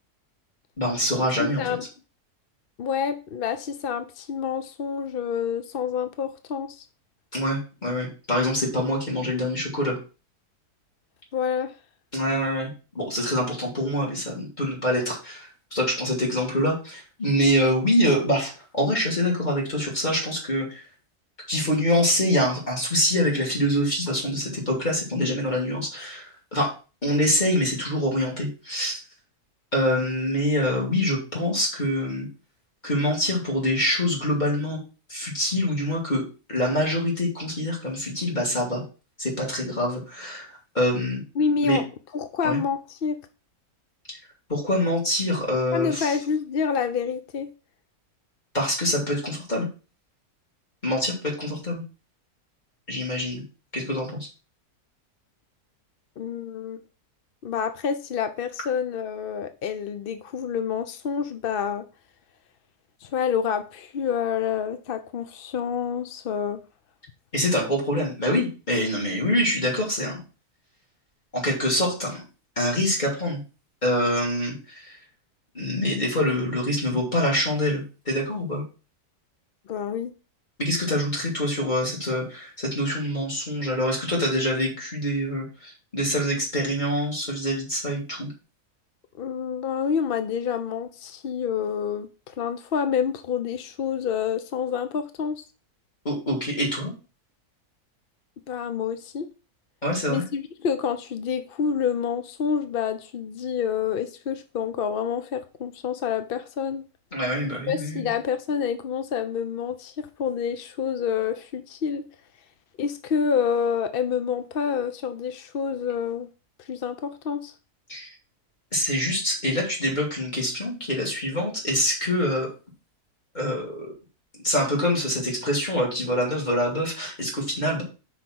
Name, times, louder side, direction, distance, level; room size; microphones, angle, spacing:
voice 1, 0.8-1.7 7.3-10.0 12.1-20.8 21.5-26.7 27.0-29.0 29.7-32.3 32.8-34.8 35.1-36.2 36.5-38.8 39.2-41.2 41.6-41.8 42.4-42.6 44.5-46.2 48.5-49.7 50.8-51.8 52.9-53.4 53.7-54.3 67.3-70.2 71.3-72.2 72.6-73.4 73.8-75.0 75.5-78.6 80.6-88.3 96.0-96.9 99.8-100.2 107.1-108.1 117.9-118.1 118.7-122.5 123.3-123.9 124.4-127.8, equal, 30° left, 2.7 m, -25 dB
voice 2, 2.8-6.8 11.3-11.7 41.4-41.8 42.1-43.2 45.7-47.5 56.2-56.8 57.4-61.8 63.0-66.6 79.7-80.1 89.2-95.4 98.5-99.3 100.1-106.8 107.7-112.0 112.8-116.3 116.6-117.5, left 7 dB, 70° left, 0.5 m, -28 dB
5.0 x 4.8 x 6.0 m
omnidirectional pair, 1.6 m